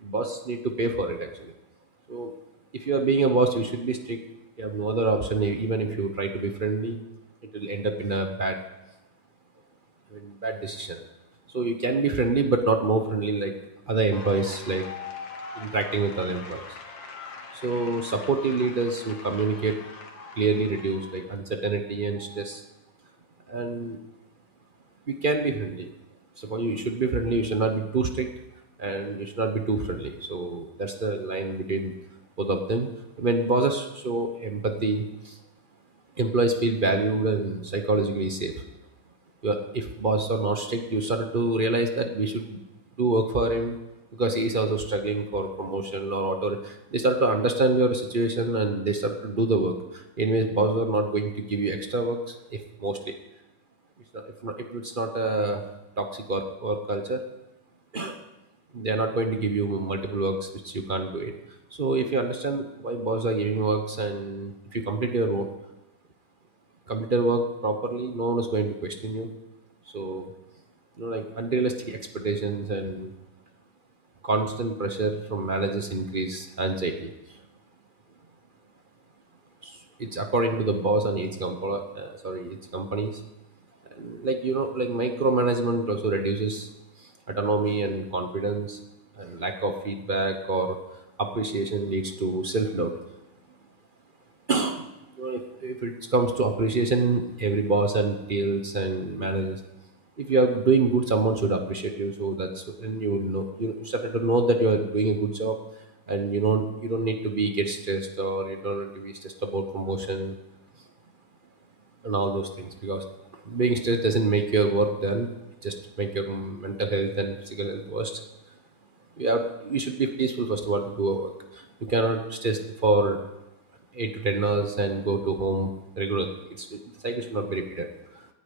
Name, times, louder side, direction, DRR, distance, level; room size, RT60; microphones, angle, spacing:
voice 1, 0.0-1.5 2.1-2.3 2.7-4.2 4.6-7.0 7.5-8.6 10.1-11.0 11.5-13.6 13.9-14.9 15.6-16.7 17.5-19.8 20.4-22.6 23.5-24.0 25.1-25.9 26.4-28.3 28.8-31.9 32.4-32.9 33.2-35.4 36.2-38.5 39.4-42.6 43.0-43.8 44.1-53.1 54.1-55.6 56.0-57.3 57.9-58.2 58.7-61.3 61.8-65.5 66.9-69.3 69.9-70.3 71.0-73.1 74.2-77.4 79.6-83.2 83.9-86.7 87.0-88.8 89.2-90.8 91.2-92.9 94.5-94.9 95.1-99.6 100.2-105.6 106.1-110.3 112.0-113.0 113.3-115.3 115.6-118.2 119.2-123.2 123.9-126.3 126.6-126.8 127.0-128.3, right 3 dB, 40° right, 6 dB, 0.8 m, -26 dB
sound 1, 14.1-21.3, left 4 dB, 85° left, 2.2 m, -42 dB
17.5 x 9.7 x 5.3 m, 0.96 s
omnidirectional pair, 2.0 m